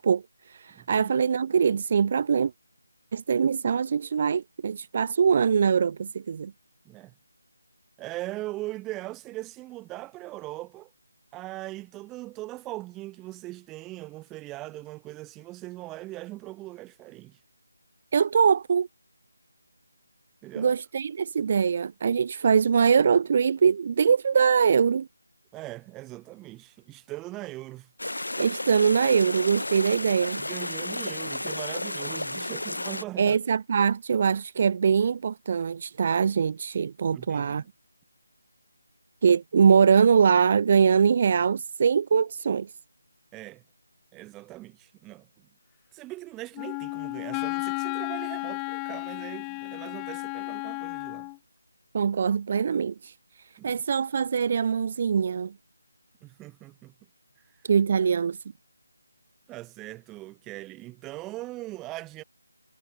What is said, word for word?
pouco. Aí eu falei, não, querido, sem problema. Esta emissão a gente vai, a gente passa um ano na Europa, se quiser. Né? É, o ideal seria se mudar para a Europa. Aí toda, toda folguinha que vocês têm, algum feriado, alguma coisa assim, vocês vão lá e viajam para algum lugar diferente. Eu topo. Seria legal. Gostei dessa ideia. A gente faz uma Eurotrip dentro da Euro. É, exatamente. Estando na Euro. Estando na Euro, gostei da ideia. Ganhando em euro, que é maravilhoso, deixa tudo mais barato. Essa parte eu acho que é bem importante, tá, gente? Pontuar. Que morando lá, ganhando em real, sem condições. É, exatamente. Não. Se bem que não acho que nem tem como ganhar, só não sei que você trabalha remoto pra cá, mas aí é mais vantajoso você pegar alguma coisa de lá. Concordo plenamente. É só fazer a mãozinha que o italiano sabe. Tá certo, Kelly. Então, adiante.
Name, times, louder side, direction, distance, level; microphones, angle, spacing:
voice 1, 0.0-2.5 3.1-6.5 18.1-18.9 20.5-25.1 28.4-30.4 33.2-37.6 39.2-42.7 51.9-55.5 57.6-58.4, right 6 dB, 35° right, 0.3 m, -23 dB
voice 2, 0.7-1.1 6.8-7.1 8.0-10.9 11.3-17.4 20.4-20.8 25.5-27.9 30.4-33.4 37.1-37.7 43.3-43.6 44.1-45.5 45.9-51.3 53.6-53.8 56.2-56.9 59.5-62.2, right 18 dB, 10° right, 2.6 m, -40 dB
sound 1, 28.0-33.0, left 1 dB, 80° left, 1.3 m, -32 dB
Wind instrument woodwind instrument, 46.5-51.4, left 40 dB or more, 15° left, 0.6 m, -33 dB
figure-of-eight pair, 160°, 0 cm